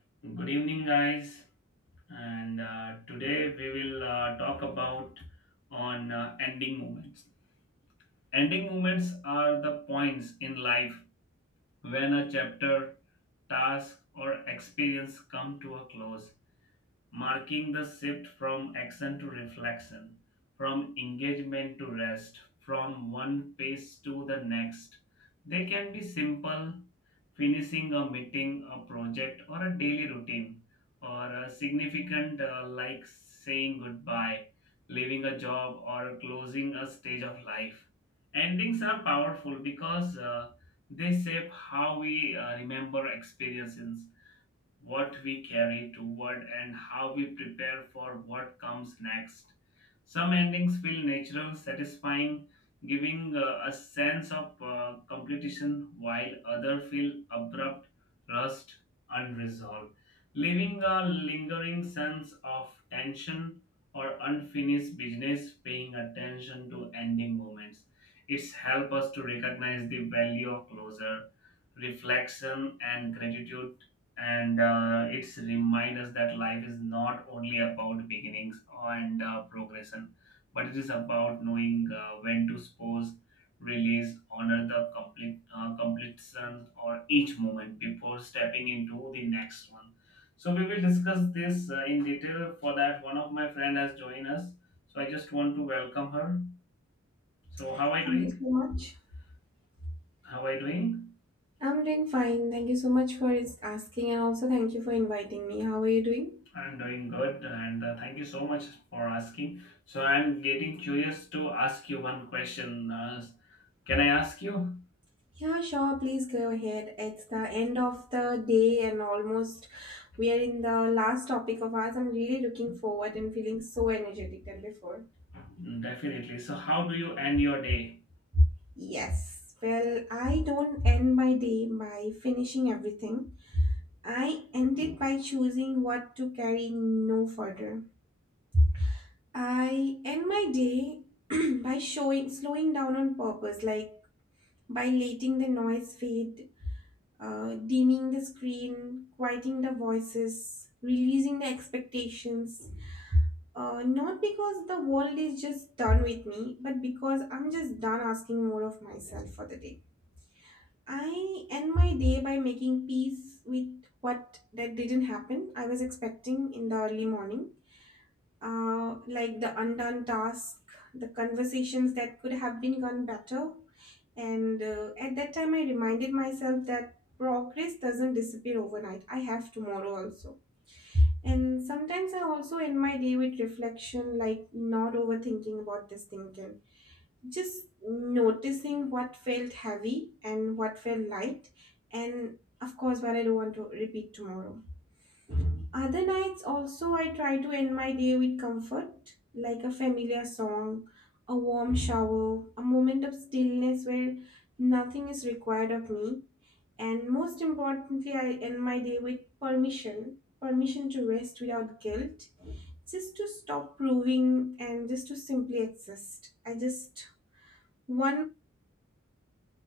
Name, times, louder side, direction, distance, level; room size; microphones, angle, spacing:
voice 1, 0.2-1.4 2.1-5.1 5.7-7.1 8.3-11.0 11.8-13.0 13.5-16.3 17.1-20.1 20.6-24.9 25.5-26.8 27.4-30.6 31.0-33.1 33.5-34.5 34.9-37.8 38.3-40.5 40.9-44.1 44.8-49.3 50.1-52.4 52.8-57.8 58.3-58.8 59.1-59.9 60.3-63.6 63.9-67.7 68.3-71.3 71.8-73.7 74.2-80.1 80.5-83.2 83.6-89.9 90.4-94.5 94.9-96.5 97.6-98.3 100.2-101.1 106.5-113.3 113.9-114.8 125.3-128.0, equal, 65° left, 1.0 m, -32 dB
voice 2, 98.0-98.9 101.6-106.4 115.4-125.1 128.3-128.4 128.8-129.2 129.6-133.7 134.0-137.9 138.7-139.1 139.3-141.0 141.3-144.0 144.7-146.5 147.2-150.4 150.8-153.2 153.5-159.7 160.4-160.6 160.9-167.5 167.8-167.9 168.4-176.9 177.2-180.3 180.7-186.5 186.8-186.9 187.2-194.6 195.3-199.0 199.3-200.9 201.3-206.2 206.8-210.1 210.4-212.6 212.9-216.0 216.4-217.1 217.5-217.6 217.9-218.2, left 2 dB, 25° right, 1.1 m, -30 dB
3.0 x 2.3 x 4.0 m
head